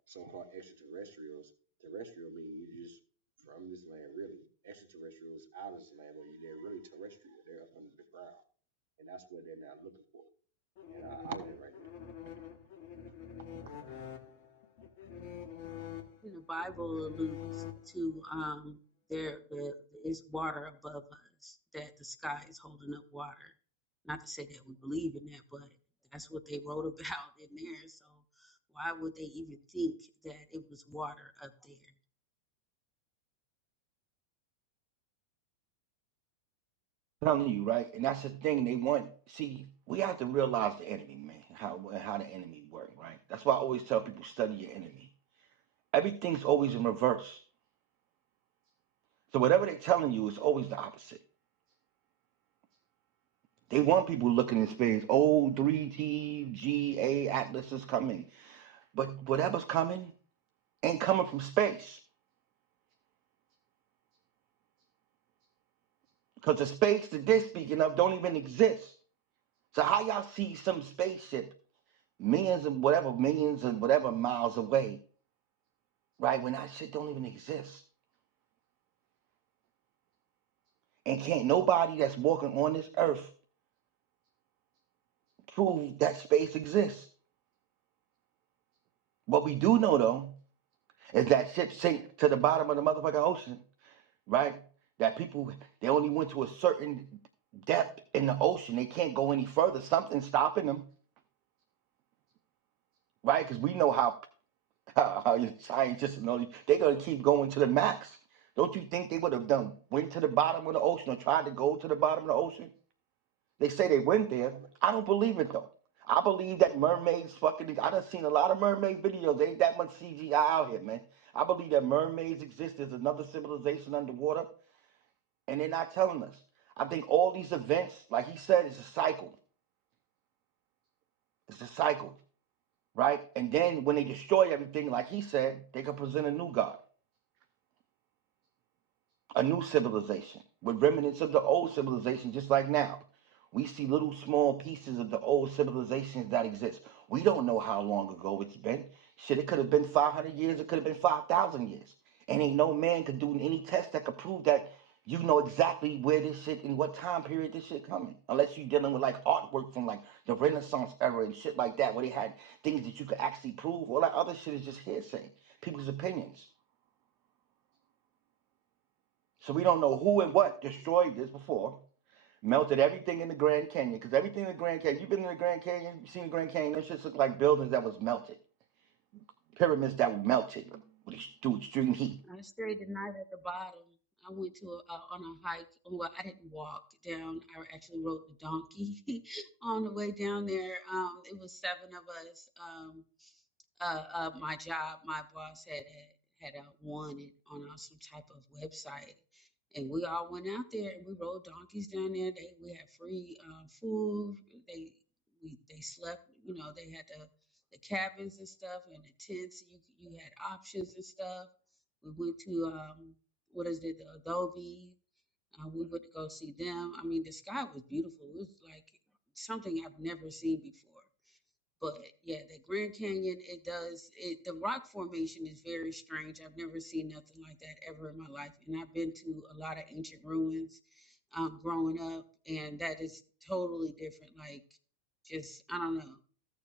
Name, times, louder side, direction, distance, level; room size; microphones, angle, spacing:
voice 1, 0.1-1.5 1.8-3.0 3.4-8.4 9.0-10.2 10.9-11.9 13.6-13.8, right 4 dB, 60° right, 1.4 m, -46 dB
sound 1, 10.8-18.3, left 10 dB, 50° left, 1.2 m, -46 dB
voice 2, 16.2-17.6 17.9-18.8 19.1-23.5 24.0-25.7 26.1-30.0 30.2-31.9 182.3-183.8 184.2-193.3 193.8-196.1 196.4-199.5 199.7-204.9 205.4-207.3 207.8-211.5 212.0-213.1 213.5-214.9 215.5-218.8 219.4-221.0 221.8-234.6 235.2-236.2, equal, ahead, 0.8 m, -40 dB
voice 3, 37.2-45.1 45.9-47.4 49.3-51.2 53.7-60.1 60.8-62.0 66.4-68.9 69.7-71.5 72.2-75.0 76.2-77.8 81.1-83.3 85.5-87.1 89.3-90.3 91.0-94.0 94.3-94.6 95.0-95.6 95.8-97.1 97.7-100.8 103.2-104.2 105.0-108.2 108.6-112.7 113.6-115.7 116.1-124.5 125.5-126.4 126.8-129.3 131.5-132.1 133.0-136.8 139.3-143.0 143.5-151.9 152.3-166.5 169.4-171.8 172.4-178.3 179.6-180.8 181.1-182.2, right 11 dB, 40° right, 0.6 m, -29 dB
15.0 x 6.9 x 2.4 m
figure-of-eight pair, 90°, 0 cm